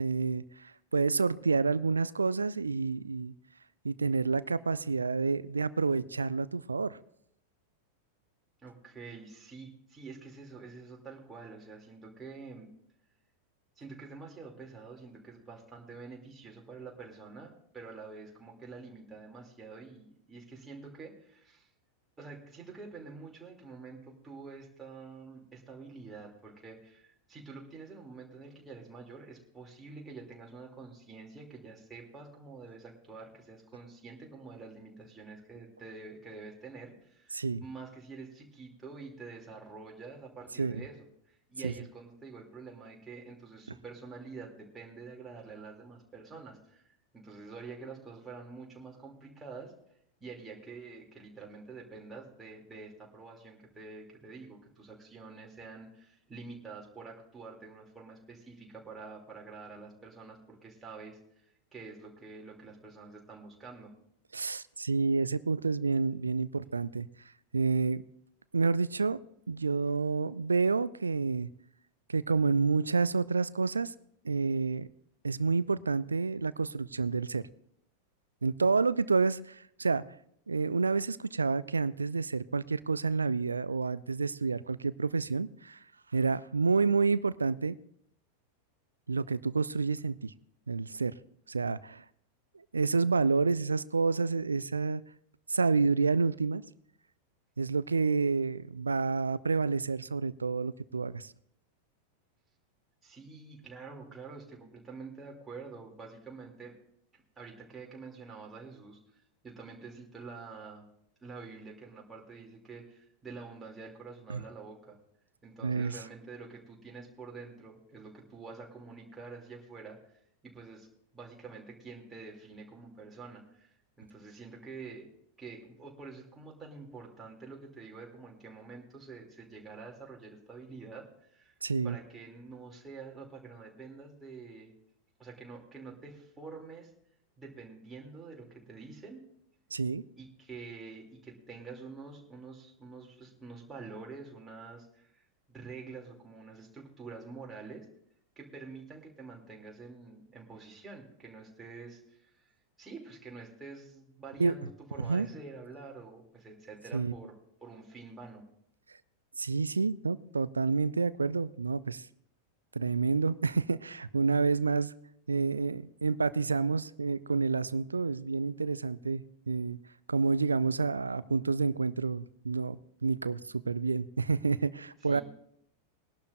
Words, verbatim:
eh, puedes sortear algunas cosas y, y- y tener la capacidad de, de aprovecharlo a tu favor. Ok, sí, sí, es que es eso, es eso tal cual, o sea, siento que, siento que es demasiado pesado, siento que es bastante beneficioso para la persona, pero a la vez como que la limita demasiado y, y es que siento que, o sea, siento que depende mucho de en qué momento obtuvo esta, esta habilidad, porque si tú lo obtienes en un momento en el que ya eres mayor, es posible que ya tengas una conciencia, que ya sepas cómo debes actuar, que seas consciente como de las limitaciones que, te- que debes tener Sí, más que si eres chiquito y te desarrollas a partir de sí, eso. Y sí, ahí es sí. cuando te digo el problema de que entonces su personalidad depende de agradarle a las demás personas. Entonces eso haría que las cosas fueran mucho más complicadas y haría que, que literalmente dependas de, de esta aprobación que te, que te digo, que tus acciones sean limitadas por actuar de una forma específica para, para agradar a las personas porque sabes qué es lo que, lo que las personas están buscando. Sí, ese punto es bien, bien importante. Eh, mejor dicho, yo veo que, que como en muchas otras cosas, eh, es muy importante la construcción del ser. En todo lo que tú hagas, o sea, eh, una vez escuchaba que antes de ser cualquier cosa en la vida o antes de estudiar cualquier profesión, era muy, muy importante lo que tú construyes en ti, el ser. O sea, esos valores, esas cosas, e- esa sabiduría en últimas, es lo que va a prevalecer sobre todo lo que tú hagas. Sí, claro, claro, estoy completamente de acuerdo. Básicamente, ahorita que, que mencionabas a Jesús, yo también te cito la, la Biblia que en una parte dice que de la abundancia del corazón habla la boca. Entonces, Es, realmente de lo que tú tienes por dentro es lo que tú vas a comunicar hacia afuera y pues es básicamente quien te define como persona. Entonces, siento que, que o por eso es como tan importante lo que te digo de como en qué momento se, se llegará a desarrollar esta habilidad para sí, que no seas, o para que no dependas de, o sea, que no, que no te formes dependiendo de lo que te dicen sí, y que, y que tengas unos, unos, unos, pues, unos valores, unas reglas o como unas estructuras morales que permitan que te mantengas en, en posición, que no estés, sí, pues que no estés y- variando tu forma de ujú, ser, hablar o pues etcétera sí. por, por un fin vano. Sí, sí, no, totalmente de acuerdo. No, pues tremendo. Una vez más, eh, empatizamos eh, con el asunto. Es bien interesante eh, cómo llegamos a, a puntos de encuentro. No, Nico, súper bien. Por Sí,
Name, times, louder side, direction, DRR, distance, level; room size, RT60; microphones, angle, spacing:
voice 1, 0.0-3.3 3.8-7.0 37.3-37.6 40.6-40.9 41.6-41.7 64.3-67.1 67.5-68.0 68.5-69.2 69.5-71.5 72.1-73.9 74.2-74.9 75.2-77.4 78.4-80.0 80.5-85.8 86.1-87.8 89.1-90.3 90.7-91.1 91.5-92.0 92.7-95.0 95.5-96.6 97.6-101.3 114.3-114.4 115.6-116.0 131.6-132.0 139.7-140.0 154.4-154.5 155.1-155.3 156.9-157.1 159.4-162.1 162.8-164.9 165.3-169.2 169.5-169.8 170.1-173.4 173.6-175.2, right 4 dB, 75° right, 19 dB, 0.4 m, -29 dB
voice 2, 8.6-12.7 13.8-21.7 22.2-49.7 50.2-63.9 103.0-106.7 107.1-110.9 111.2-115.0 115.4-120.9 121.1-125.1 125.4-131.5 131.8-134.7 135.2-136.9 137.4-139.2 140.2-147.9 148.4-152.5 152.8-157.3 157.6-158.4 175.1-175.2, right 4 dB, 15° right, -2 dB, 2.9 m, -47 dB
21.5 x 11.5 x 2.6 m, 0.71 s
figure-of-eight pair, 90°, 0 cm